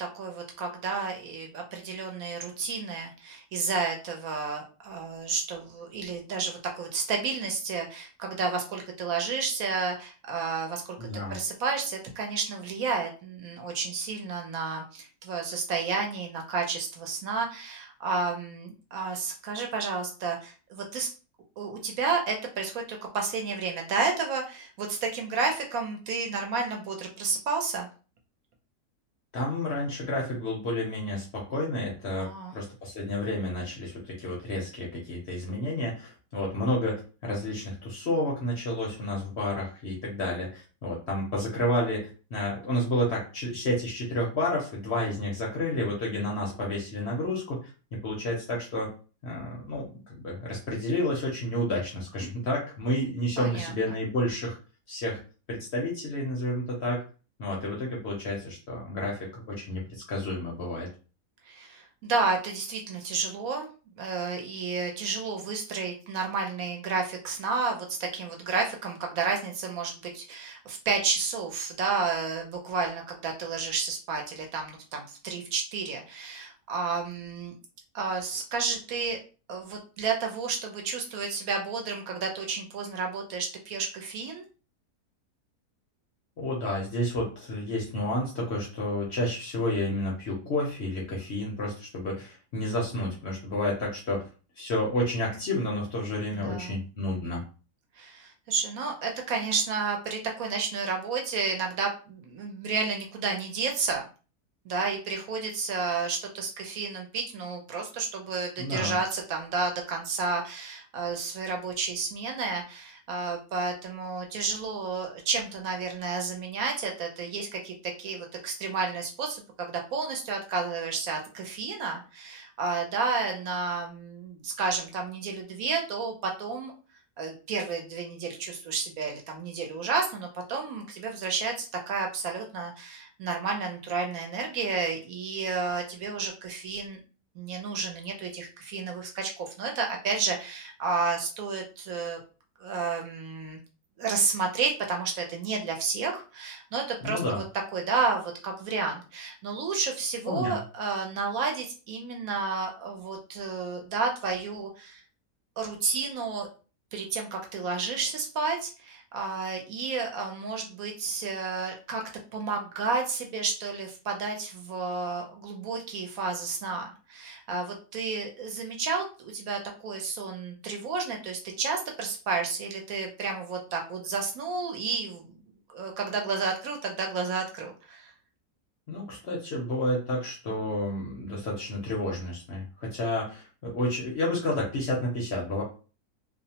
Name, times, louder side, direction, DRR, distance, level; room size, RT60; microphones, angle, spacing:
voice 1, 0.0-10.8 11.3-21.1 21.6-27.9 32.2-32.6 53.4-53.7 61.5-63.7 64.0-77.5 77.9-79.2 79.5-84.4 96.3-96.8 98.0-104.1 104.6-126.1 126.4-126.7 127.2-137.0 137.4-142.2 142.6-143.6 144.0-147.4 147.7-155.0 155.6-156.5 156.9-162.0 162.3-175.3 175.7-178.1, right 4 dB, 70° right, 2 dB, 1.0 m, -31 dB
voice 2, 11.0-11.4 29.3-47.6 47.9-48.9 49.2-54.6 54.9-55.2 55.5-57.0 57.4-60.9 86.4-94.3 94.6-97.4 108.6-109.0 147.0-147.4 150.2-150.6 178.9-185.6, left 1 dB, 60° left, -2 dB, 0.8 m, -30 dB
2.6 x 2.0 x 2.7 m, 0.35 s
omnidirectional pair, 1.6 m